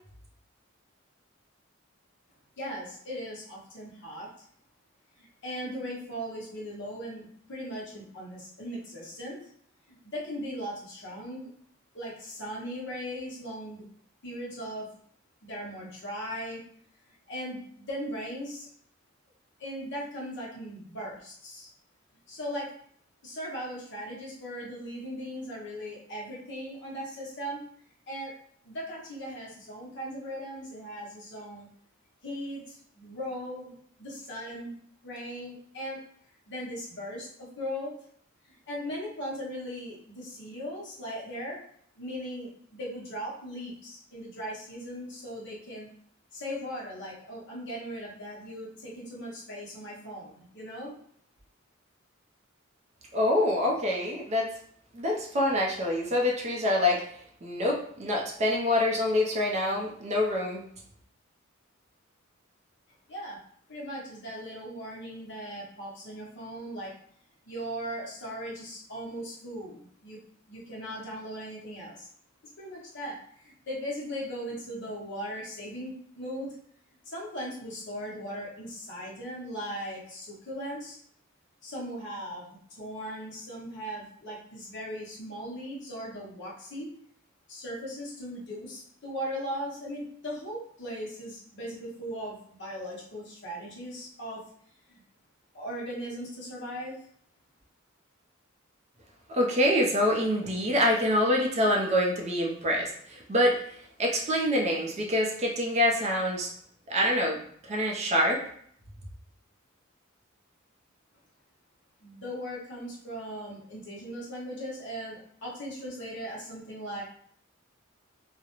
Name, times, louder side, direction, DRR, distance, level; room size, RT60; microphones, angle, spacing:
voice 1, 2.6-4.3 5.1-9.4 9.9-11.5 11.9-13.8 14.2-14.9 15.4-16.6 17.3-18.7 19.6-21.7 22.3-22.7 23.2-27.6 28.1-28.3 28.6-31.7 32.2-34.8 35.0-36.0 36.5-37.9 38.4-41.6 42.0-45.9 46.3-51.0 63.1-63.4 63.7-66.9 67.5-70.2 70.5-72.1 72.6-76.5 77.0-81.0 81.6-86.9 87.5-94.4 94.9-95.0 95.5-97.0 112.0-117.0, equal, 60° left, -4 dB, 0.8 m, -38 dB
voice 2, 53.1-54.5 54.9-57.0 57.4-60.6 99.3-106.5 106.9-107.4 107.6-108.4, left 1 dB, 35° right, -1 dB, 0.5 m, -26 dB
2.4 x 2.0 x 2.9 m, 0.63 s
head